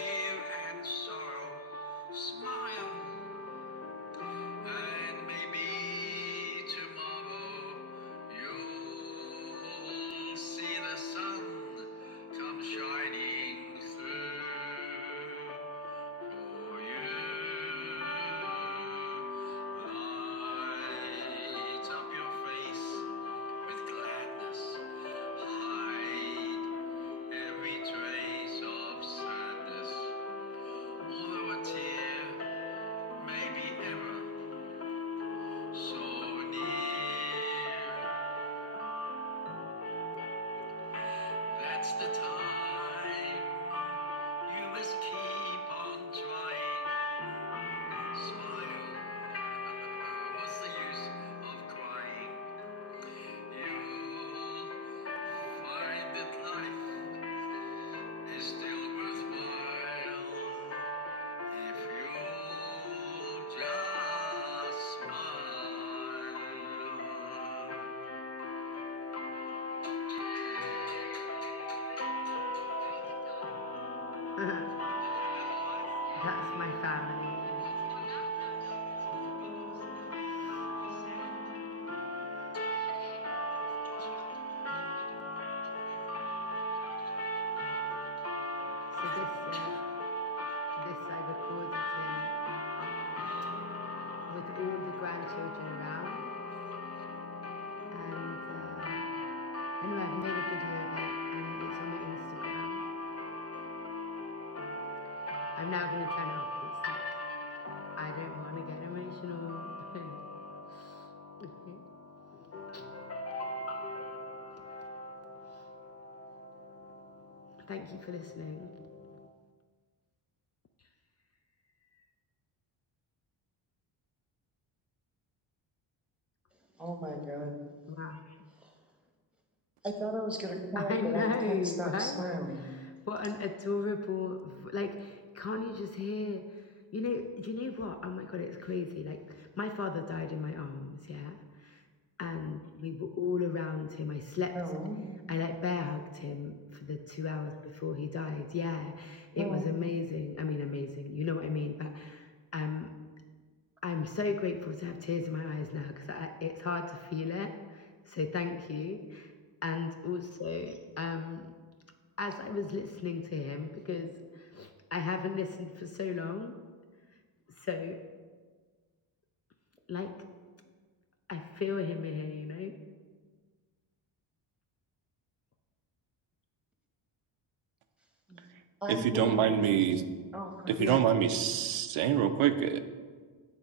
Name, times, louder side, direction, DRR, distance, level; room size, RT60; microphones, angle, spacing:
voice 1, 0.0-119.3 127.9-128.4 130.8-136.6 136.9-141.8 142.2-144.5 145.3-152.9 153.8-159.3 159.6-161.5 162.2-166.5 167.6-168.0 169.9-170.1 171.3-172.7 180.8-181.0, left 2 dB, 35° left, 6 dB, 0.4 m, -37 dB
voice 2, 126.8-127.7 128.6-128.7 129.8-132.7 144.5-145.2 149.4-149.6 178.3-178.4 178.8-179.5 180.3-180.7, equal, ahead, 3 dB, 1.0 m, -36 dB
voice 3, 178.9-180.1 180.7-182.8, right 9 dB, 75° right, 9 dB, 0.6 m, -26 dB
8.3 x 3.4 x 5.4 m, 1.5 s
cardioid pair, 85°, 49 cm